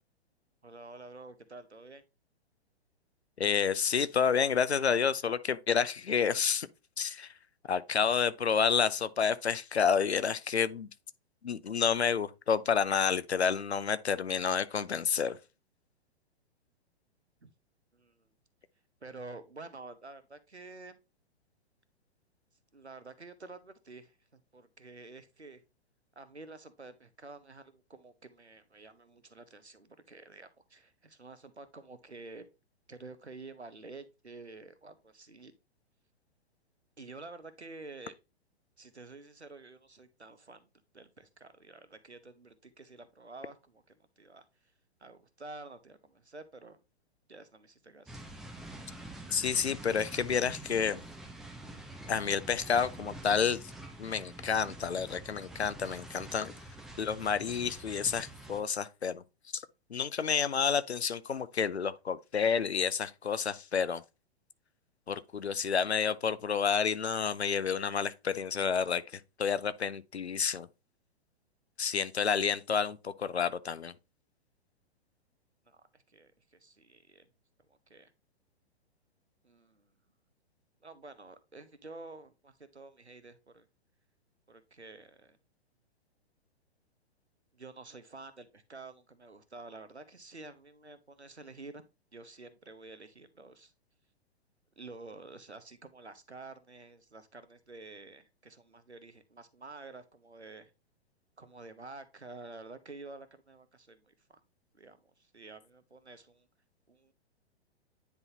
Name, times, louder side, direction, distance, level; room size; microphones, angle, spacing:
voice 1, 0.6-2.0 17.4-17.5 17.9-18.2 19.0-21.0 22.7-25.6 26.2-32.5 32.9-35.5 37.0-38.1 38.8-40.7 40.9-44.4 45.0-46.8 47.3-48.2 75.7-77.3 77.7-78.1 79.4-79.9 80.8-83.6 84.5-85.4 87.5-91.8 92.1-93.7 94.8-100.7 101.4-104.4 104.7-106.5 106.9-107.1, right 3 dB, 90° right, 1.0 m, -50 dB
voice 2, 3.4-6.7 7.0-7.3 7.7-10.9 11.4-15.4 49.3-51.0 52.1-53.7 54.0-56.5 57.0-59.2 59.5-64.0 65.1-70.7 71.8-73.9, left 6 dB, 80° left, 0.6 m, -30 dB
sound 1, 48.1-58.6, right 1 dB, ahead, 0.4 m, -46 dB
9.6 x 4.0 x 2.8 m
figure-of-eight pair, 115°, 32 cm